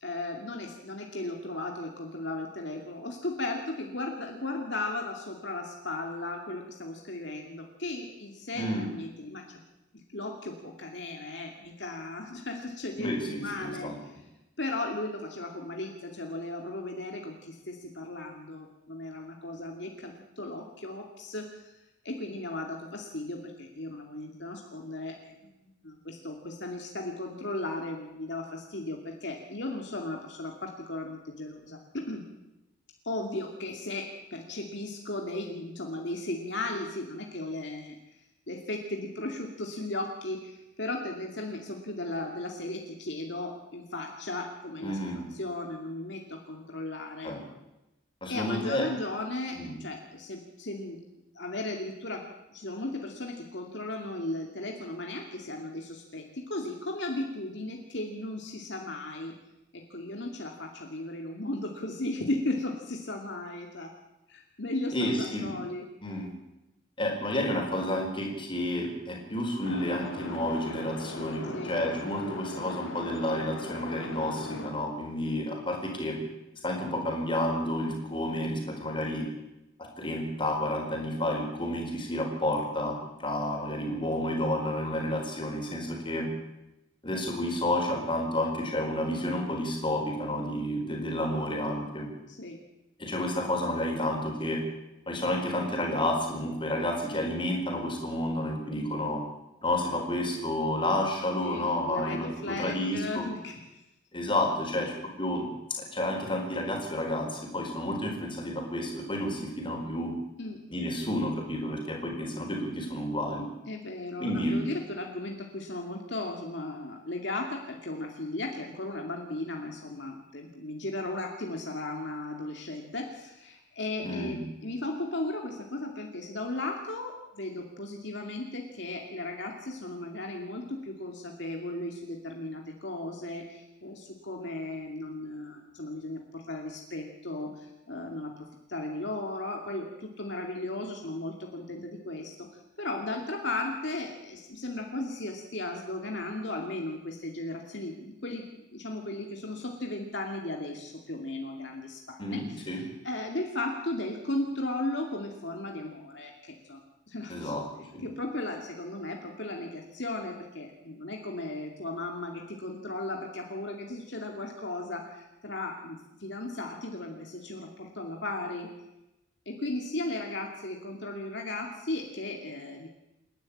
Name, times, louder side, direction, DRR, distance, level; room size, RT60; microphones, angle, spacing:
voice 1, 0.0-9.6 9.9-14.2 14.6-21.7 22.0-32.2 33.0-38.0 38.5-45.0 45.3-47.3 48.3-51.0 51.3-52.3 52.5-59.3 59.7-63.9 64.3-65.9 71.5-71.7 92.3-92.6 101.4-103.6 110.4-110.6 113.7-142.5 142.8-156.8 157.1-157.6 158.0-168.7 169.5-172.9, left 2 dB, 60° left, 2 dB, 2.4 m, -36 dB
voice 2, 13.0-14.0 44.8-45.2 47.2-47.4 48.2-48.9 49.5-49.7 64.9-65.5 66.0-66.3 67.0-76.2 76.6-79.3 79.8-86.3 87.0-92.1 93.0-94.6 95.1-99.2 99.6-103.2 104.1-110.1 110.7-113.4 114.2-114.6 124.0-124.4 152.2-152.8 157.3-157.6 157.9-158.1, left 1 dB, 25° left, 2 dB, 4.6 m, -30 dB
sound 1, 69.6-74.7, left 2 dB, 85° left, 2.0 m, -39 dB
27.5 x 11.5 x 8.7 m, 0.93 s
head